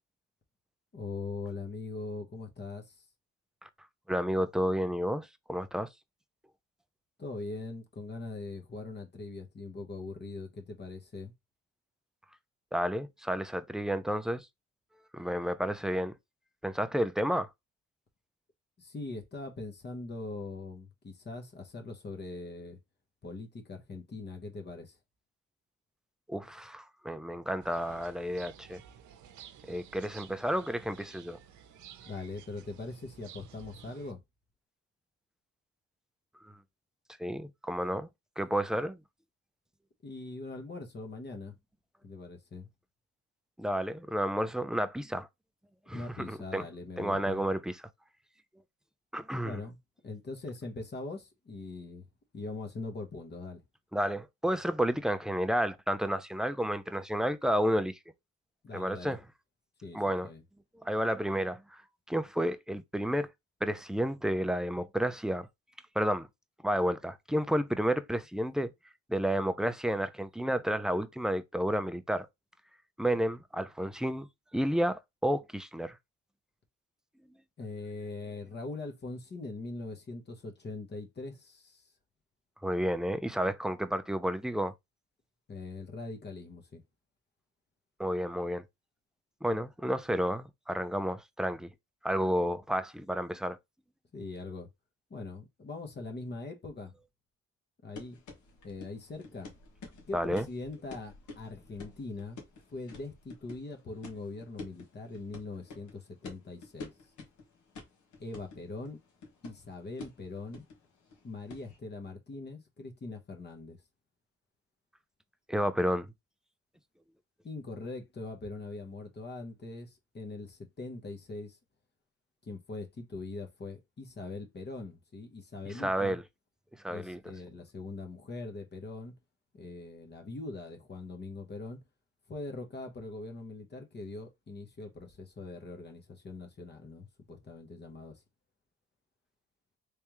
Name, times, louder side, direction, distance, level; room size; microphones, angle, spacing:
voice 1, 0.9-3.0 7.2-11.3 18.8-22.8 23.2-25.0 32.1-34.2 40.0-41.5 42.0-42.7 45.9-47.4 49.4-49.8 50.0-52.1 52.3-53.6 58.6-59.2 59.8-60.4 77.6-81.8 85.5-86.8 94.1-94.7 95.1-96.9 97.8-98.2 98.6-99.5 100.1-102.4 102.7-106.9 108.2-109.0 109.4-110.6 111.2-113.8 117.4-121.6 122.4-126.2 126.9-129.1 129.5-131.8 132.3-138.2, left 3 dB, 35° left, 1.1 m, -42 dB
voice 2, 4.1-5.9 12.7-14.5 15.1-16.1 16.6-17.5 26.3-28.8 29.7-31.4 36.5-36.6 37.2-38.1 38.4-39.0 43.6-45.3 45.9-46.6 47.0-47.8 49.1-49.6 53.9-58.0 58.7-59.2 59.9-60.3 60.8-61.8 62.1-63.3 63.6-65.5 66.0-66.3 66.6-68.7 69.1-72.3 73.0-74.3 74.5-76.0 82.6-84.7 88.0-88.6 89.4-91.7 92.0-93.6 100.1-100.5 115.5-116.1 125.8-126.2 126.8-127.2, equal, ahead, 0.4 m, -31 dB
sound 1, 27.6-34.1, right 9 dB, 70° right, 0.7 m, -53 dB
sound 2, 97.9-111.8, left 3 dB, 75° left, 1.4 m, -49 dB
3.4 x 3.3 x 3.0 m
cardioid pair, 90°, 30 cm